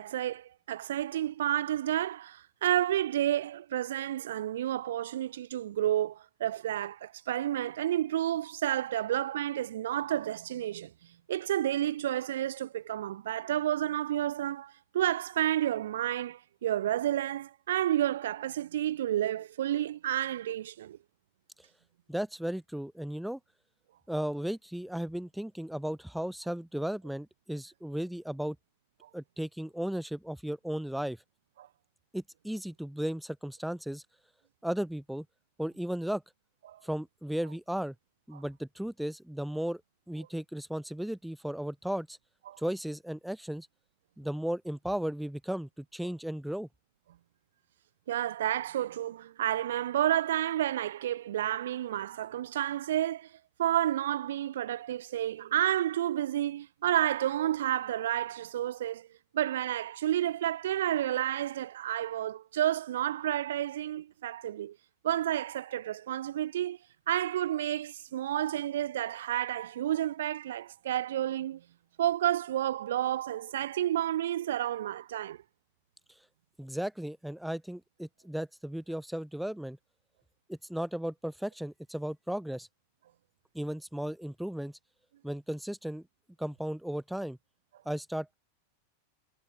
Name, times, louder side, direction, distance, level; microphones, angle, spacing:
voice 1, 0.0-10.9 11.3-21.0 29.0-29.1 31.6-31.7 36.7-36.8 38.3-38.4 42.5-42.6 48.1-53.3 53.6-59.1 59.3-64.8 65.0-66.8 67.1-71.6 72.0-75.4, right 12 dB, 60° right, 0.3 m, -30 dB
voice 2, 22.1-23.4 24.1-28.6 29.1-31.2 32.1-34.0 34.6-35.3 35.6-36.2 36.8-37.9 38.3-39.8 40.1-42.2 42.6-43.7 44.2-46.7 76.6-79.8 80.5-82.7 83.5-84.7 85.2-86.0 86.4-87.4 87.9-88.3, right 1 dB, ahead, 0.6 m, -35 dB
figure-of-eight pair, 90°, 0 cm